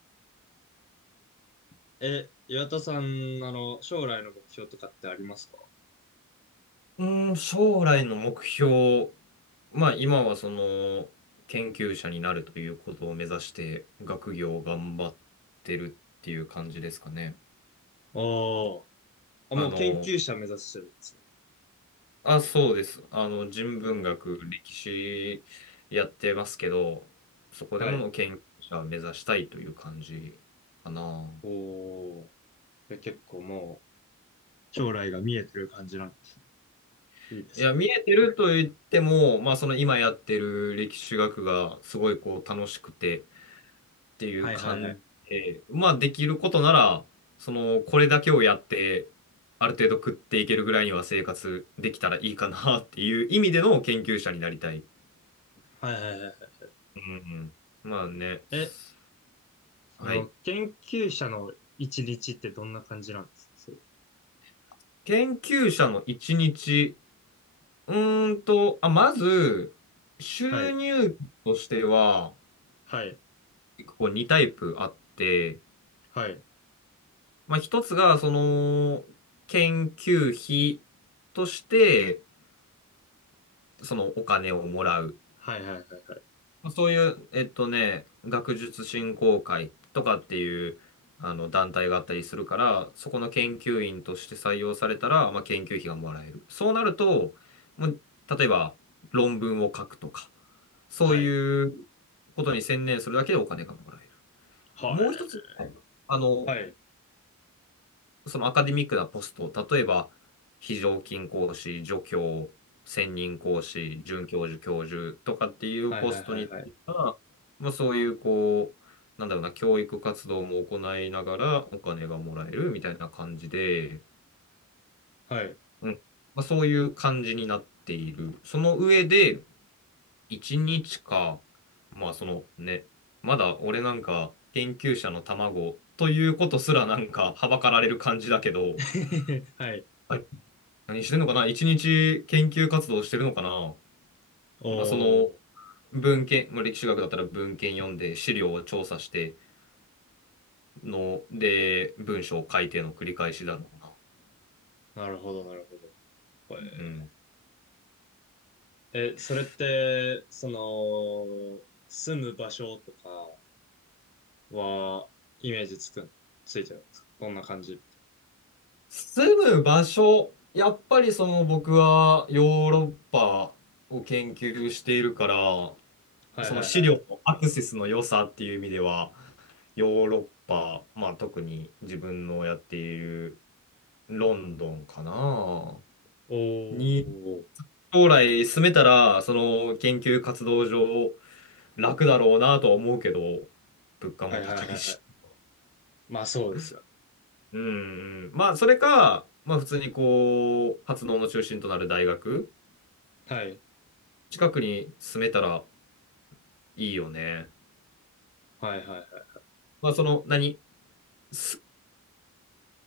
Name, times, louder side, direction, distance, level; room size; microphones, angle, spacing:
voice 1, 2.0-5.5 18.1-18.8 19.5-21.1 23.8-24.1 27.8-28.0 31.4-32.3 32.9-33.8 34.7-36.3 37.3-37.6 44.4-44.9 55.8-56.7 58.5-58.7 60.0-63.3 63.7-63.8 70.5-70.7 72.9-73.2 76.1-76.4 85.4-86.2 101.0-101.3 104.8-105.2 105.5-105.7 106.5-106.7 115.9-116.7 125.3-125.6 138.8-139.8 144.6-145.3 155.0-155.7 156.5-156.9 158.9-161.6 161.9-163.4 164.5-165.1 165.4-166.1 166.5-167.8 176.3-176.9 186.3-187.4 194.3-195.0 196.1-196.8 203.3-203.6 208.6-209.2, left 4 dB, 30° left, 0.5 m, -33 dB
voice 2, 7.0-9.1 9.7-11.1 11.5-15.1 15.6-15.9 16.2-17.3 19.6-20.1 22.2-25.4 25.9-27.0 27.6-28.4 28.7-30.3 30.8-31.4 37.6-43.2 44.2-44.9 45.3-47.0 47.4-49.1 49.6-54.8 57.0-57.5 57.8-58.4 60.0-60.2 65.1-66.9 67.9-69.7 70.2-71.1 71.5-72.3 74.0-74.9 75.2-75.6 77.5-79.0 79.5-80.8 81.3-82.2 83.8-85.1 86.6-89.7 89.9-90.7 91.2-97.3 97.8-98.0 98.3-98.7 99.1-100.2 100.9-101.8 102.4-103.8 104.9-105.1 105.6-105.7 106.1-106.5 108.3-110.1 110.6-112.5 112.9-116.5 116.9-117.1 117.6-118.7 119.2-124.0 125.8-125.9 126.4-127.6 127.9-129.4 130.3-131.4 132.0-132.8 133.2-134.3 134.5-138.8 140.1-140.2 140.9-143.7 144.8-145.3 145.9-149.3 150.8-153.9 156.6-157.1 168.9-170.3 170.5-173.5 173.9-175.7 176.5-177.0 177.3-179.1 179.8-180.2 180.5-183.3 184.1-185.8 186.7-187.0 187.9-191.1 191.8-193.4 194.0-194.9 196.5-196.6 197.5-202.5 204.3-205.6 206.8-207.5 209.8-210.5 211.3-211.5, left 3 dB, 85° left, 1.0 m, -25 dB
4.8 x 2.9 x 2.7 m
head